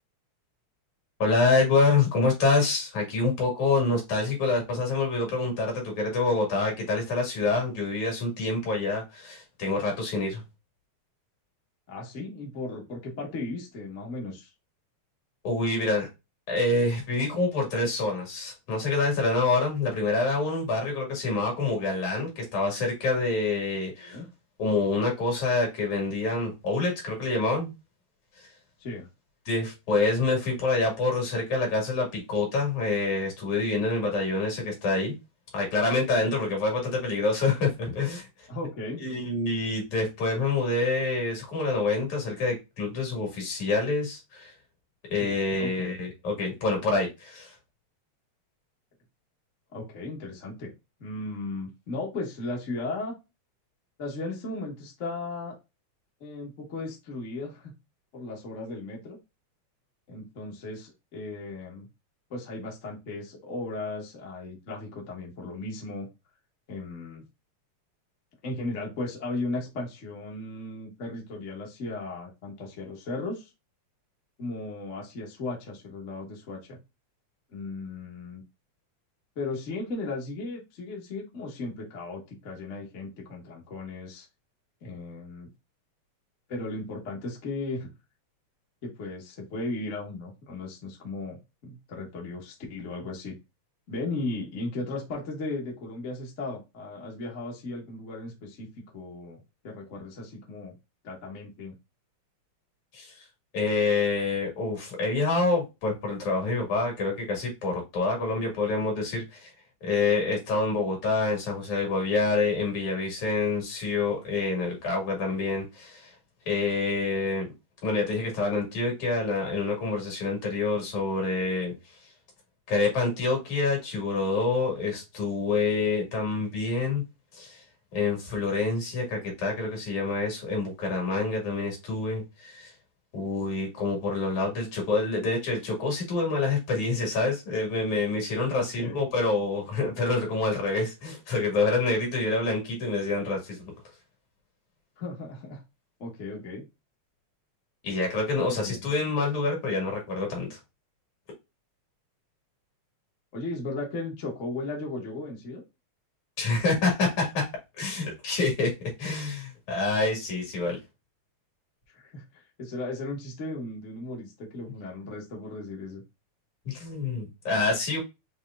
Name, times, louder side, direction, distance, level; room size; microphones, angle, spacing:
voice 1, 1.2-10.4 15.4-16.1 16.5-24.2 24.6-27.7 29.5-35.2 35.5-38.3 39.0-44.5 45.1-47.5 102.9-103.1 103.5-109.5 109.8-116.1 116.5-117.5 117.8-121.7 122.7-127.0 127.3-127.6 127.9-132.7 133.1-143.7 147.8-150.6 156.4-157.5 157.8-158.7 159.0-160.8 166.7-168.0, left 3 dB, 70° left, 3.3 m, -27 dB
voice 2, 11.9-14.5 24.0-24.2 28.8-29.1 38.5-39.0 45.1-45.9 49.7-50.7 51.0-53.2 54.0-55.6 56.2-57.7 58.1-59.2 60.1-61.9 62.3-66.1 66.7-67.2 68.4-73.5 74.4-76.8 77.5-78.4 79.3-84.3 84.8-85.5 86.5-87.9 88.8-93.4 93.9-100.7 101.0-101.7 138.5-139.0 145.0-145.6 146.0-146.6 148.5-148.9 153.3-155.6 161.9-166.0, left 2 dB, 45° left, 1.0 m, -36 dB
6.3 x 2.9 x 2.4 m
omnidirectional pair, 3.4 m